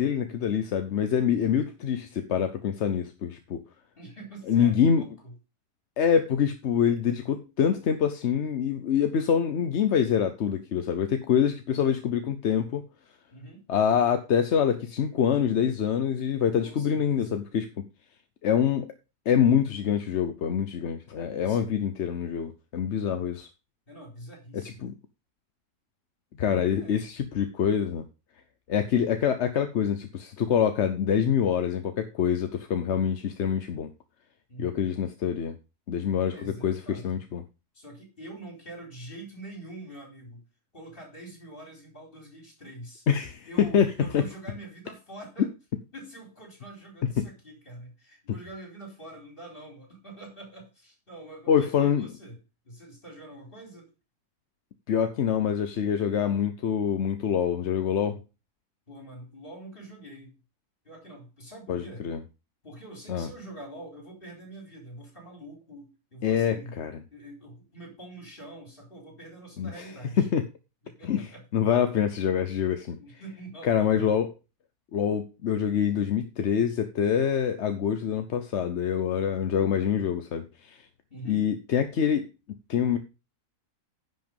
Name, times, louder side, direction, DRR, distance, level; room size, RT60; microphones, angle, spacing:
voice 1, 0.0-3.6 4.5-5.0 6.0-12.8 13.7-17.7 18.4-18.9 19.3-23.5 24.8-24.9 26.4-28.0 28.7-33.9 34.6-35.5 35.9-37.4 43.1-44.2 47.2-47.3 51.5-52.1 54.9-58.2 61.7-62.2 63.1-63.3 66.2-66.9 69.6-69.9 70.2-70.4 71.0-73.0 73.6-74.3 74.9-80.8 81.3-82.3 82.7-83.0, left 8 dB, 55° left, 9 dB, 0.9 m, -25 dB
voice 2, 4.0-5.3 13.3-13.6 16.6-17.4 21.4-21.7 23.9-24.9 26.7-27.0 34.5-34.8 36.3-37.0 37.7-40.5 40.7-43.1 43.5-45.5 45.9-52.4 52.6-53.9 58.9-60.4 60.8-62.0 62.6-66.8 67.1-70.3 70.8-71.4 73.0-74.1 81.1-81.5, right 1 dB, 35° left, 0 dB, 4.5 m, -45 dB
10.5 x 5.9 x 5.3 m, 0.30 s
omnidirectional pair, 1.6 m